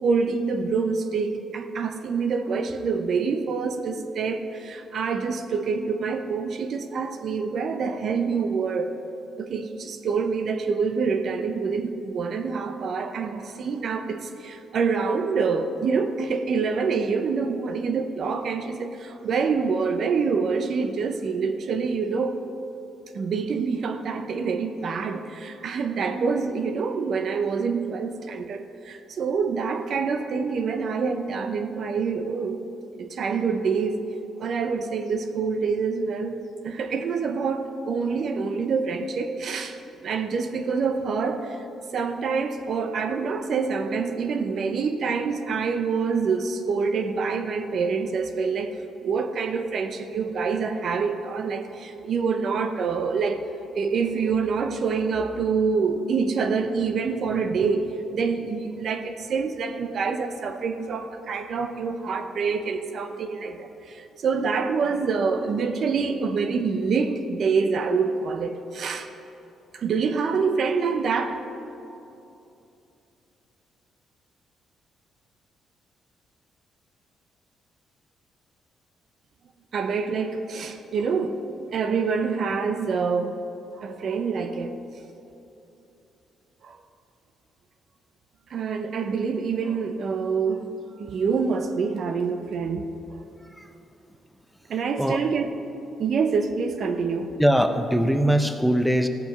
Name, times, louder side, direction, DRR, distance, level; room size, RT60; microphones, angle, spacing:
voice 1, 0.0-8.9 9.4-22.4 23.1-32.6 33.0-34.0 34.4-36.4 36.6-39.8 40.0-41.6 41.9-53.4 53.7-69.1 69.7-71.5 79.7-81.5 81.7-83.3 83.8-84.8 86.6-86.8 88.5-90.7 91.0-93.2 94.7-95.5 96.0-97.3, right 5 dB, 60° right, 8 dB, 0.8 m, -26 dB
voice 2, 97.4-99.1, equal, ahead, 7 dB, 0.7 m, -21 dB
15.0 x 7.1 x 5.4 m, 2.8 s
cardioid pair, 90°, 0 cm